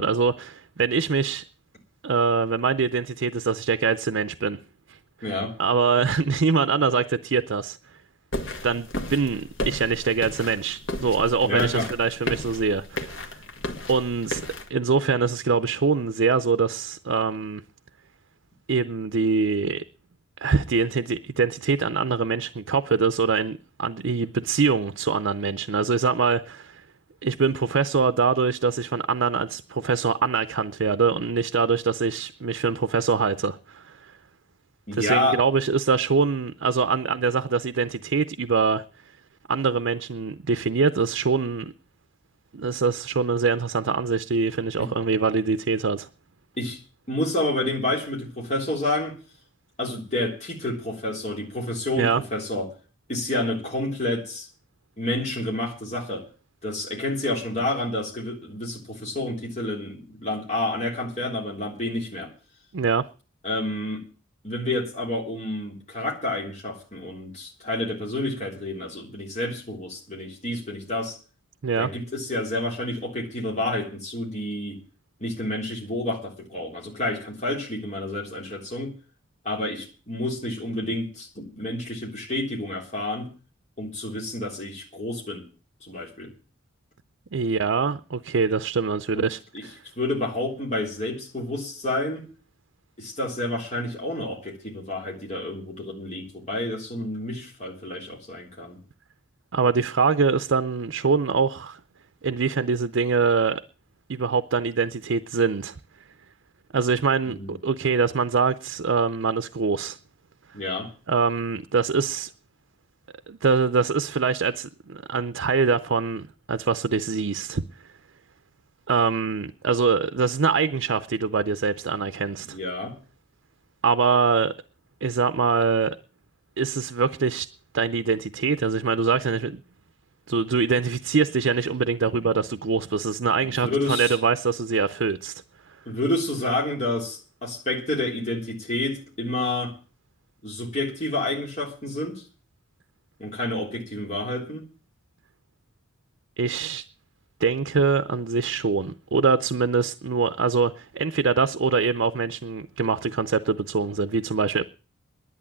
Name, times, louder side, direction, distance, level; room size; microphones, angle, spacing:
voice 1, 0.0-1.4 2.0-4.6 5.6-7.8 8.6-13.2 13.9-14.4 14.7-17.6 18.7-19.8 20.4-26.8 27.2-34.1 35.0-38.8 39.5-41.7 42.5-46.1 52.0-52.2 62.7-63.0 71.6-71.9 87.3-89.7 99.5-101.8 102.2-103.6 104.1-105.8 106.7-110.0 111.1-112.3 113.3-117.6 118.9-122.6 123.8-124.5 125.0-126.0 126.6-127.5 127.7-129.6 130.3-135.4 146.4-146.8 147.4-154.6, right 5 dB, 75° right, 0.6 m, -23 dB
voice 2, 5.2-5.5 11.4-11.9 34.9-35.4 44.8-44.9 46.6-46.8 47.1-49.1 49.8-52.7 53.1-54.5 55.0-56.2 56.6-62.3 63.4-64.0 64.4-71.2 71.8-74.8 75.2-78.9 79.4-83.3 83.8-85.5 85.8-86.3 89.1-89.7 90.0-92.3 93.0-98.8 107.3-107.5 110.5-110.9 122.5-123.0 133.4-134.2 135.9-139.8 140.4-142.2 143.2-144.6, left 1 dB, 35° left, 3.6 m, -29 dB
sound 1, 8.3-14.7, left 1 dB, 70° left, 1.8 m, -34 dB
11.0 x 9.0 x 8.9 m
head